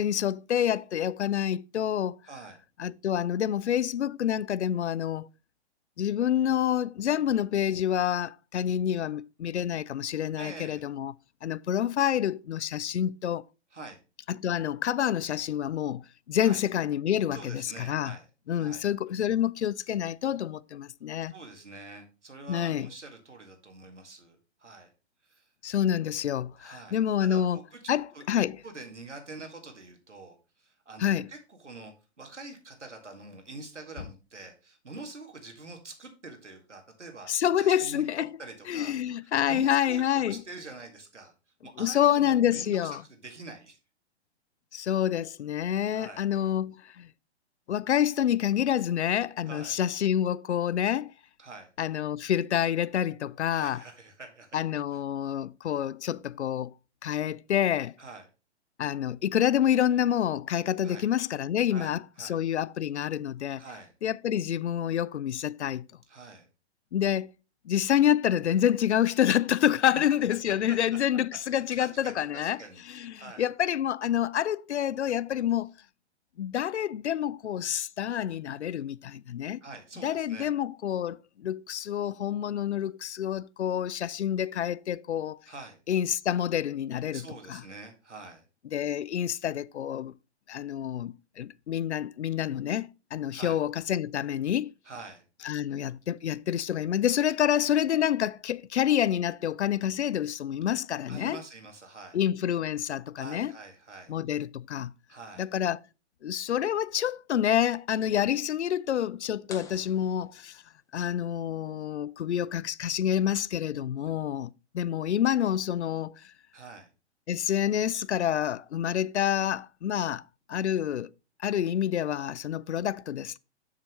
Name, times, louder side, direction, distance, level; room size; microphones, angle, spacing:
voice 1, 0.0-2.2 2.8-5.3 6.0-11.1 11.4-13.4 14.3-18.1 18.5-21.3 22.5-22.9 25.6-27.6 27.9-28.6 31.0-31.3 37.3-38.3 38.7-40.4 41.8-43.0 44.7-47.1 47.7-51.1 51.8-53.8 54.5-56.7 57.0-57.9 58.8-63.6 64.0-65.8 66.9-67.3 67.7-72.6 72.9-75.7 76.4-79.6 80.0-85.4 85.9-87.6 88.7-90.1 90.5-94.7 95.4-101.4 102.1-103.5 104.1-104.9 105.4-105.8 106.2-110.6 110.9-116.3 117.3-120.2 120.5-121.1 121.4-123.4, left 10 dB, 75° left, 0.5 m, -28 dB
voice 2, 2.2-2.6 10.4-10.9 13.7-14.0 16.4-16.6 17.3-18.3 18.6-18.9 21.3-24.9 25.2-25.5 26.6-28.2 28.6-38.9 39.2-41.3 41.6-43.8 45.9-46.3 49.5-49.8 51.4-51.7 53.5-54.6 57.1-57.2 58.0-58.3 60.8-61.0 61.7-62.4 63.5-63.9 66.1-66.5 69.8-70.0 70.5-71.0 71.5-73.5 79.6-80.5 82.7-82.9 85.5-85.8 87.1-88.4 93.3-93.6 94.8-95.2 101.1-102.2 103.2-104.1 105.1-105.5 116.5-116.9, right 2 dB, 85° right, 2.1 m, -45 dB
sound 1, 109.5-111.2, left 6 dB, 10° left, 0.6 m, -50 dB
7.4 x 7.3 x 3.1 m
figure-of-eight pair, 120°, 34 cm